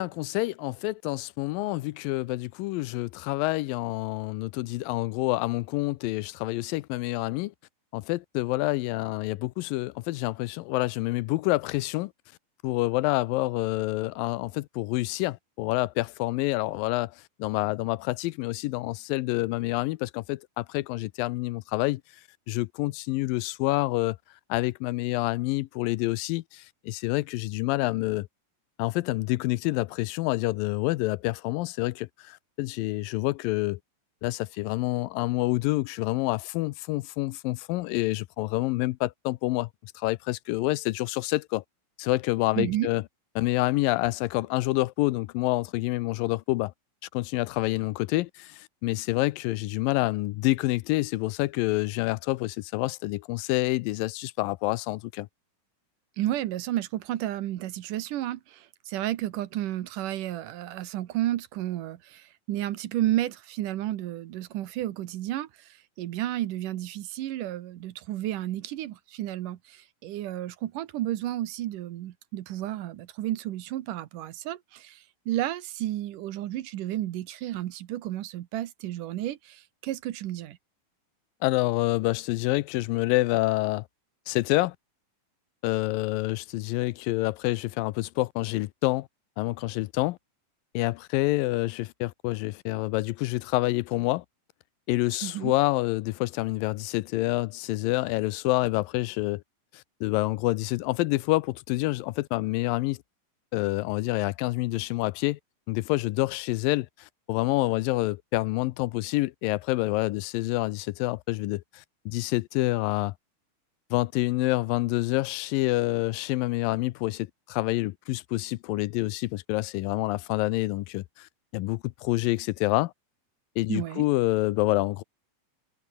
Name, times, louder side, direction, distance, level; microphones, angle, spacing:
voice 1, 0.0-7.5 7.9-12.1 12.6-17.1 17.4-22.0 22.5-24.2 24.5-28.3 28.8-33.8 34.2-41.6 42.0-43.0 43.4-46.7 47.1-55.3 81.4-83.8 84.3-84.8 85.6-89.1 89.4-90.2 90.7-94.2 94.9-99.4 99.7-103.0 103.5-105.4 105.7-113.1 113.9-122.9 123.6-125.0, left 19 dB, 85° left, 2.4 m, -27 dB
voice 2, 42.6-42.9 56.2-80.6 95.2-95.5 123.7-124.1, right 13 dB, 70° right, 2.5 m, -32 dB
omnidirectional pair, 4.0 m